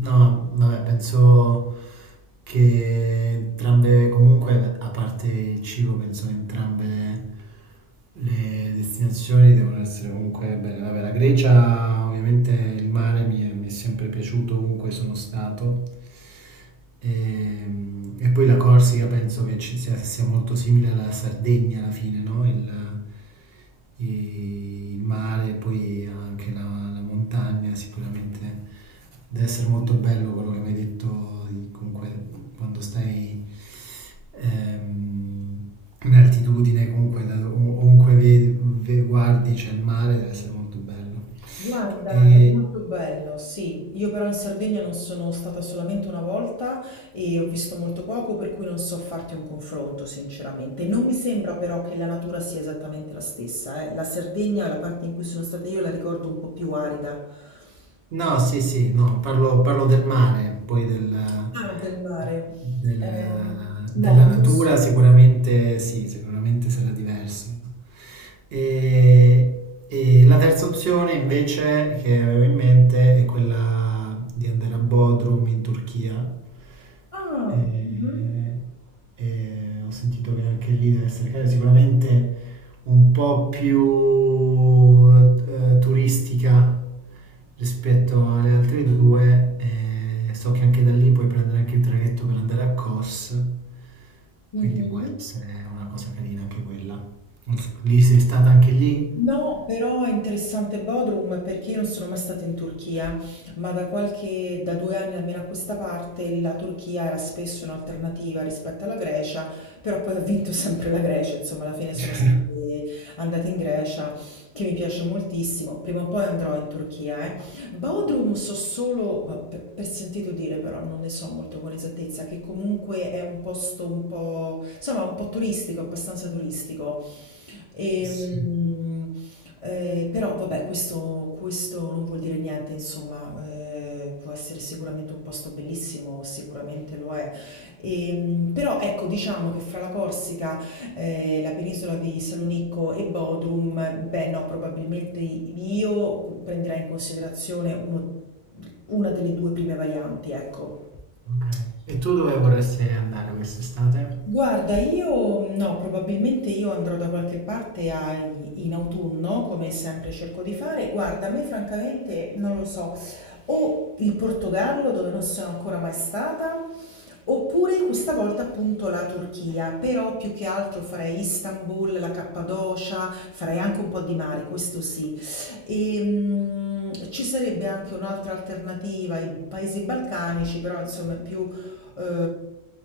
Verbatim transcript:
No, vabbè, penso che entrambe, comunque, a parte il cibo, penso che entrambe le destinazioni devono essere comunque belle. Vabbè, la Grecia, ovviamente il mare mi è, mi è sempre piaciuto, ovunque sono stato. E, e poi la Corsica penso che ci sia, sia molto simile alla Sardegna alla fine, no? Il, i- il mare, poi anche la, la montagna, sicuramente deve essere molto bello quello che mi hai detto, di- comunque quando stai ehm, in altitudine, comunque da- ovunque ve- ve- guardi c'è il mare, deve essere molto bello. Guarda, è E molto bello, sì. Io però in Sardegna non sono stata solamente una volta e ho visto molto poco, per cui non so farti un confronto, sinceramente. Non mi sembra però che la natura sia esattamente la stessa, eh. La Sardegna, la parte in cui sono stata io, la ricordo un po' più arida. no, sì, sì, no, parlo, parlo del mare, poi del, Ah, del mare. Eh, del- della no, natura forse. sicuramente sì, sicuramente sarà diverso. E, e la terza opzione invece che avevo in mente è quella di andare a Bodrum in Turchia. Ah, mhm. E, e ho sentito che anche lì deve essere cara, sicuramente un po' più eh, turistica rispetto alle altre due. E so che anche da lì puoi prendere anche il traghetto per andare a Kos, quindi può Mhm. essere una cosa carina anche quella. Non so, lì sei stata anche lì? No, però è interessante Bodrum perché io non sono mai stata in Turchia, ma da qualche, da due anni almeno a questa parte la Turchia era spesso un'alternativa rispetto alla Grecia, però poi ha vinto sempre la Grecia, insomma alla fine sono state andate in Grecia, che mi piace moltissimo, prima o poi andrò in Turchia, eh. Bodrum so solo, per, per sentito dire però non ne so molto con esattezza, che comunque è un posto un po', insomma un po' turistico, abbastanza turistico. Sì. Ehm, eh, però vabbè, questo, questo non vuol dire niente, insomma, eh, può essere sicuramente un posto bellissimo, sicuramente lo è. Ehm, però ecco, diciamo che fra la Corsica, eh, la penisola di Salonicco e Bodrum, beh no, probabilmente io prenderei in considerazione uno- una delle due prime varianti, ecco. Ok. E tu dove vorresti andare quest'estate? Guarda, io no, probabilmente io andrò da qualche parte a- in autunno, come sempre cerco di fare. Guarda, a me francamente non lo so, o il Portogallo dove non sono ancora mai stata, oppure questa volta appunto la Turchia, però più che altro farei Istanbul, la Cappadocia, farei anche un po' di mare, questo sì. E, mm, ci sarebbe anche un'altra alternativa, i paesi balcanici, però insomma è più... eh,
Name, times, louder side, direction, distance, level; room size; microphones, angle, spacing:
voice 1, 0.0-2.1 2.5-7.6 8.2-16.7 17.0-23.6 24.0-35.7 36.0-42.8 58.1-61.9 62.2-62.3 62.6-77.0 77.5-78.7 79.2-94.1 94.6-97.1 97.5-99.2 111.9-112.6 127.9-128.5 151.3-154.3, right 3 dB, 65° right, 0.8 m, -20 dB
voice 2, 41.6-57.9 61.5-62.7 63.0-63.6 63.9-64.6 77.1-78.4 94.5-95.2 99.2-150.9 153.6-153.7 154.3-182.3, left 1 dB, 55° left, 0.3 m, -27 dB
4.6 x 2.1 x 2.8 m
omnidirectional pair, 1.2 m